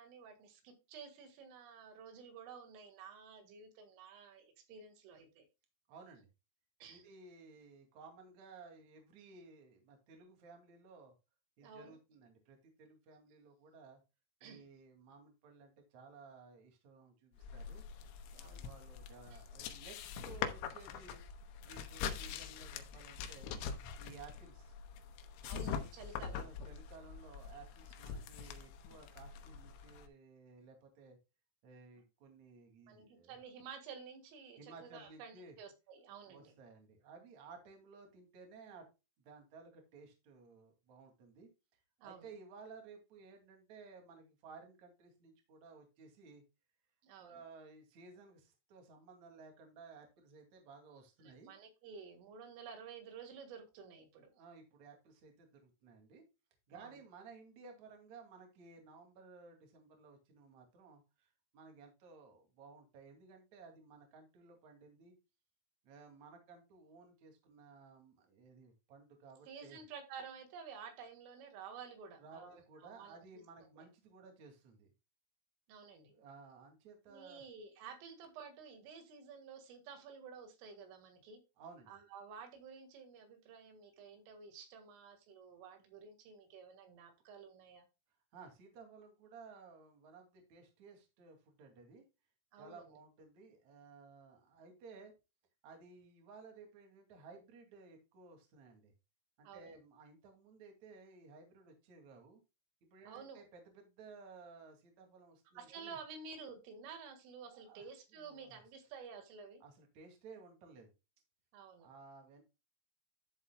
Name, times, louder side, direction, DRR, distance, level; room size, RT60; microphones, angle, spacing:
voice 1, 0.0-5.5 6.8-7.1 11.6-12.0 14.4-14.6 18.3-18.7 19.3-19.4 25.4-26.5 32.9-36.6 42.0-42.3 47.0-47.4 51.2-54.3 56.7-57.0 69.5-73.2 73.8-73.9 75.7-76.1 77.1-81.4 81.9-87.9 92.5-93.0 99.4-99.8 103.1-103.4 105.6-109.6 111.5-111.9, right 6 dB, 85° right, 6 dB, 4.3 m, -52 dB
voice 2, 5.9-6.3 6.9-11.1 11.6-14.0 14.4-17.8 18.5-21.2 21.6-23.5 24.0-24.8 26.1-31.2 31.6-33.4 34.6-35.5 36.3-38.9 39.2-41.5 42.0-46.4 47.2-51.5 54.3-56.2 56.7-65.1 65.8-69.8 72.2-74.9 76.1-77.4 81.6-81.9 88.3-92.0 92.6-95.1 95.6-98.9 99.4-102.4 102.8-106.0 107.5-108.6 109.6-110.9 111.8-112.4, right 4 dB, 45° right, 3 dB, 3.1 m, -57 dB
sound 1, 17.4-30.1, left 7 dB, 75° left, 2.8 m, -44 dB
12.5 x 7.4 x 2.3 m, 0.27 s
omnidirectional pair, 5.6 m